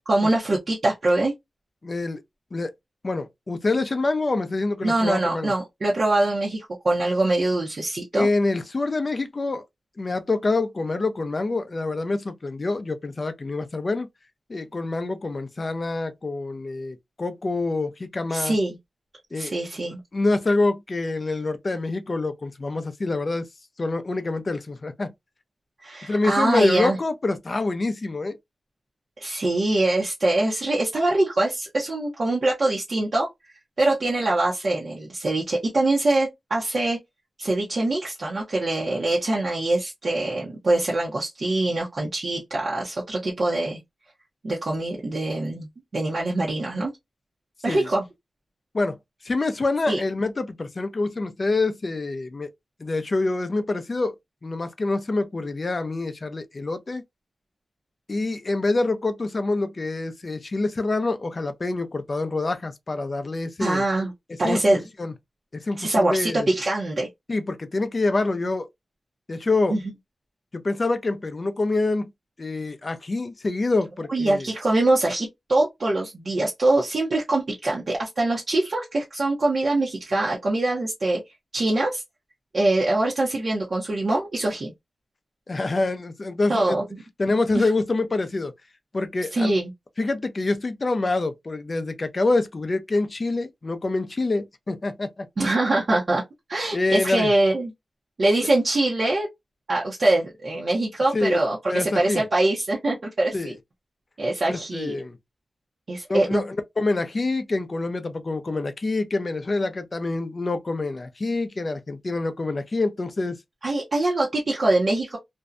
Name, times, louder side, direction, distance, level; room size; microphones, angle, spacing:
voice 1, 0.1-1.3 4.8-8.3 18.3-18.8 19.4-20.0 25.8-27.0 29.2-33.3 33.8-37.0 37.4-43.8 44.4-46.9 47.6-48.1 49.9-50.0 63.6-64.1 64.4-64.8 65.8-67.1 69.7-69.8 74.1-81.2 81.5-82.0 82.5-84.7 86.5-86.8 87.5-87.7 89.3-89.7 95.4-96.2 96.5-97.7 98.2-99.3 99.7-103.5 104.2-105.0 105.9-106.4 113.6-115.2, right 2 dB, 50° right, 0.7 m, -23 dB
voice 2, 1.8-2.2 2.5-2.7 3.0-5.5 8.1-9.6 10.0-14.1 14.5-18.6 19.3-19.5 20.1-23.5 23.8-25.1 26.0-28.4 47.7-47.9 48.7-49.0 49.2-52.5 52.8-54.1 54.4-57.0 58.1-63.8 64.4-65.1 65.5-66.5 67.3-68.7 69.3-69.8 70.5-72.1 72.4-74.5 85.5-86.8 87.2-88.5 88.9-89.5 90.0-95.3 96.7-97.3 101.1-101.4 101.7-102.2 103.3-103.5 104.5-105.2 106.1-113.4, left 3 dB, 35° left, 0.4 m, -26 dB
2.5 x 2.1 x 2.4 m
wide cardioid pair, 120°, 0 cm